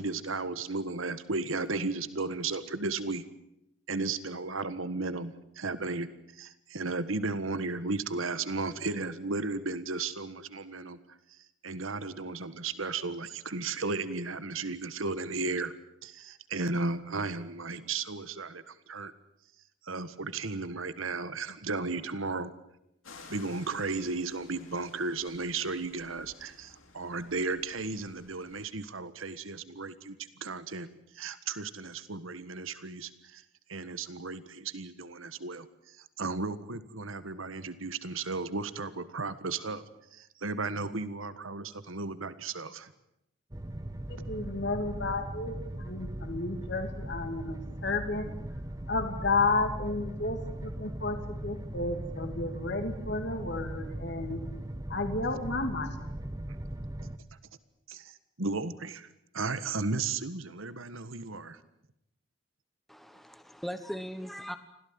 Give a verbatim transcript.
this guy was moving last week, and I think he's just building himself for this week. And there's been a lot of momentum happening. And uh, if you've been on here at least the last month, it has literally been just so much momentum. And God is doing something special. Like, you can feel it in the atmosphere. You can feel it in the air. And uh, I am like so excited. I'm turned uh, for the kingdom right now. And I'm telling you, tomorrow we're going crazy. It's going to be bunkers. So make sure you guys are there. Kay's in the building. Make sure you follow Kay. She has some great YouTube content. Tristan has Foot Ready Ministries. And there's some great things he's doing as well. Um, real quick, we're going to have everybody introduce themselves. We'll start with Prophetess Huff. Let everybody know who you are, Prophetess Huff, and a little bit about yourself. Good evening, everybody. I'm from New Jersey. I'm a servant of God and just looking forward to get fed. So get ready for the word. And I yield my mic. Glory. All right, uh, Miss Susan, let everybody know who you are. Blessings.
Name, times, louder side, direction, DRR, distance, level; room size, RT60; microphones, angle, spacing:
voice 1, 0.0-3.3 3.9-15.7 16.0-19.1 19.8-22.5 23.3-39.8 40.1-42.9 57.0-57.4 57.9-61.6, right 3 dB, 80° right, 14 dB, 1.5 m, -35 dB
sound 1, 23.0-28.7, left 3 dB, 85° left, 5.8 m, -55 dB
sound 2, 43.5-57.2, right 1 dB, 15° right, 1.2 m, -39 dB
voice 2, 44.3-48.3 48.9-54.4 54.9-56.0, left 3 dB, 55° left, 6 dB, 2.6 m, -32 dB
voice 3, 62.9-64.6, equal, ahead, 9 dB, 1.1 m, -39 dB
26.0 x 16.5 x 9.5 m, 0.80 s
head